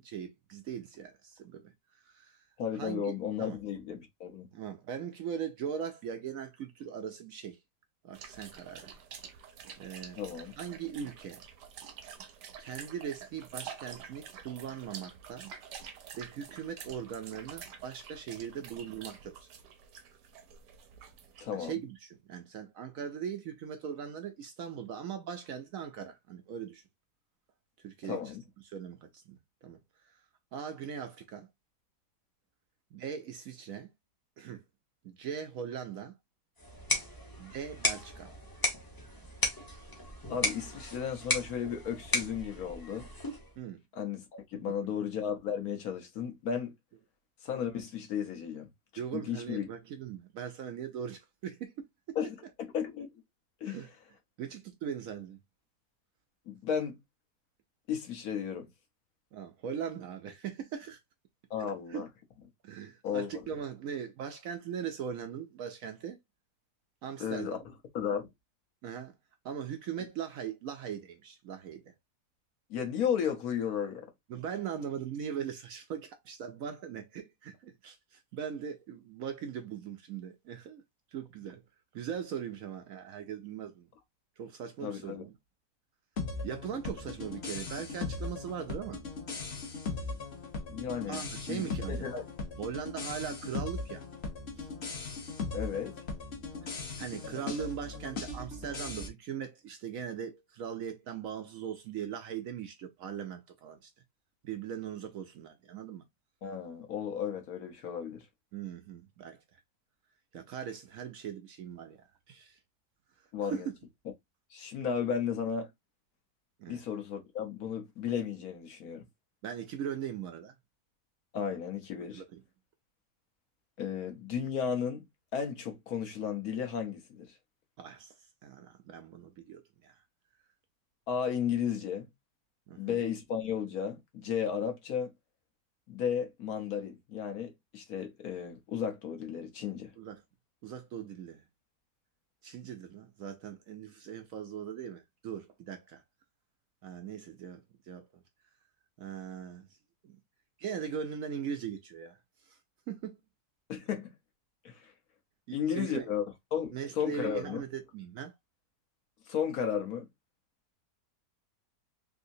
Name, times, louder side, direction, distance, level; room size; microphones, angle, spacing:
voice 1, 0.0-2.4 2.7-3.1 3.4-3.6 4.5-7.6 8.0-9.0 9.3-9.4 9.8-10.2 10.6-11.4 12.6-15.5 16.1-19.5 21.5-26.8 27.8-28.3 28.6-30.2 30.5-31.5 32.9-33.9 34.4-34.6 35.0-36.1 37.4-38.3 43.6-43.8 44.5-44.6 49.0-52.2 53.7-53.9 54.4-55.4 59.3-61.0 61.9-62.0 62.6-66.2 67.0-67.6 68.8-69.1 69.4-71.9 74.3-80.8 81.1-81.6 81.9-83.9 84.4-85.3 86.4-89.0 91.1-92.2 92.6-94.0 94.6-94.7 96.6-96.7 97.0-103.9 104.4-106.0 108.5-109.6 110.3-112.6 113.4-113.8 116.6-116.8 119.4-120.6 122.1-122.4 127.8-130.0 132.7-133.0 140.0-140.2 140.6-141.4 142.4-146.0 146.8-148.2 149.0-149.7 150.0-150.2 150.6-152.6 152.9-153.2 155.5-156.1 156.7-158.3, right 8 dB, 65° right, 0.9 m, -40 dB
voice 2, 2.6-4.5 10.2-10.5 21.4-21.8 28.0-28.4 40.3-43.1 43.9-46.7 47.4-48.7 49.1-49.7 52.1-53.1 53.6-53.8 56.5-57.0 57.9-58.7 61.5-62.1 63.0-63.3 67.2-67.6 67.9-68.3 72.7-74.1 84.8-85.2 90.7-91.2 91.5-92.2 95.5-95.9 106.4-108.2 113.3-113.7 114.5-115.7 116.7-119.0 121.3-122.2 123.8-125.0 125.3-127.3 131.1-132.1 132.8-135.1 135.9-139.9 153.7-154.1 154.6-154.9 155.5-156.2 156.5-157.6 159.3-160.1, left 8 dB, 65° left, 1.3 m, -34 dB
sound 1, 8.1-21.7, right 8 dB, 85° right, 1.2 m, -48 dB
sound 2, 36.6-43.6, left 1 dB, 20° left, 0.7 m, -35 dB
sound 3, 86.2-99.1, left 4 dB, 45° left, 1.1 m, -39 dB
3.4 x 2.8 x 2.6 m
omnidirectional pair, 1.8 m